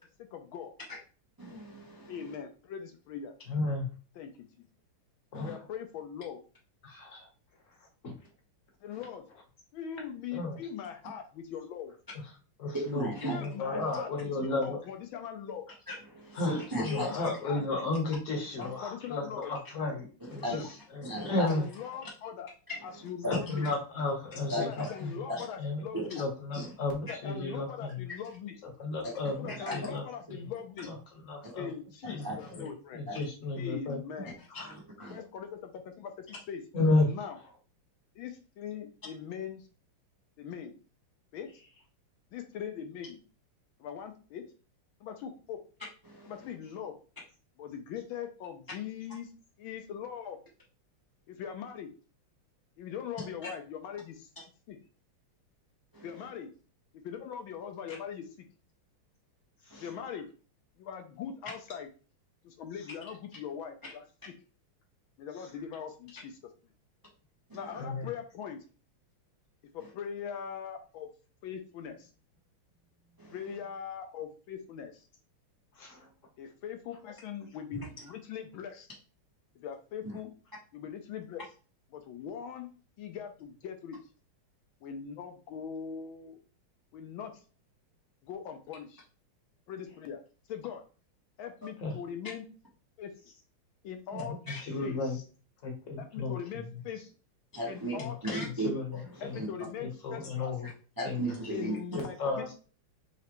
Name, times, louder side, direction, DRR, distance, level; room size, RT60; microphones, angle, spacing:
voice 1, 0.3-0.7 2.1-3.3 4.2-4.5 5.4-6.4 8.8-9.3 9.7-11.9 13.2-15.7 16.9-17.6 18.6-19.5 20.5-20.6 21.3-22.5 22.8-23.7 24.6-26.2 27.1-28.5 29.4-30.9 31.6-33.0 33.6-34.4 35.1-36.6 37.0-37.4 38.1-39.7 40.4-40.8 41.3-41.5 42.3-43.2 43.8-44.4 45.0-45.6 46.2-46.9 47.6-49.3 49.6-50.4 51.3-51.9 52.8-54.3 54.7-54.8 56.0-56.5 56.9-58.5 59.7-60.3 60.8-61.9 62.4-64.0 65.2-66.3 67.5-68.6 69.7-71.1 71.4-72.1 73.3-75.0 76.4-78.9 79.6-80.3 80.7-81.4 81.9-82.7 83.0-84.0 84.8-86.4 86.9-87.4 88.2-89.1 89.7-90.2 90.5-90.8 91.4-92.4 93.0-93.1 93.8-94.4 94.8-95.2 96.0-97.0 97.7-98.5 99.2-100.5 101.5-102.5, left 8 dB, 75° left, 5 dB, 1.3 m, -41 dB
voice 2, 1.4-2.3 5.3-5.5 8.9-9.0 12.7-13.5 13.7-13.9 15.9-17.2 20.2-20.6 21.0-21.5 22.7-23.7 24.5-24.9 25.3-25.4 25.9-26.1 26.5-26.7 29.5-29.8 31.4-31.5 32.0-32.6 33.1-33.2 33.5-33.6 34.5-35.2 46.0-46.5 53.4-53.5 55.9-56.2 59.7-59.8 67.5-67.8 73.2-73.4 80.0-80.2 94.5-94.6 97.5-98.0 98.2-99.5 101.0-102.0, right 1 dB, 30° right, -4 dB, 0.3 m, -36 dB
voice 3, 3.5-3.9 5.3-5.5 6.8-7.3 8.0-8.1 10.3-10.6 12.6-14.8 16.3-20.6 20.9-21.6 23.3-25.2 25.6-25.8 26.2-28.0 28.8-30.0 30.3-30.5 31.3-31.7 32.1-32.2 32.5-34.0 34.5-34.7 35.0-35.1 36.7-37.1 59.7-59.8 67.8-68.1 75.8-76.1 91.8-91.9 94.1-95.2 95.6-96.4 98.0-98.9 99.2-99.4 99.8-100.7 101.0-101.2 101.9-102.5, left 2 dB, 45° left, 0 dB, 1.2 m, -33 dB
4.8 x 3.2 x 3.0 m, 0.37 s
omnidirectional pair, 2.4 m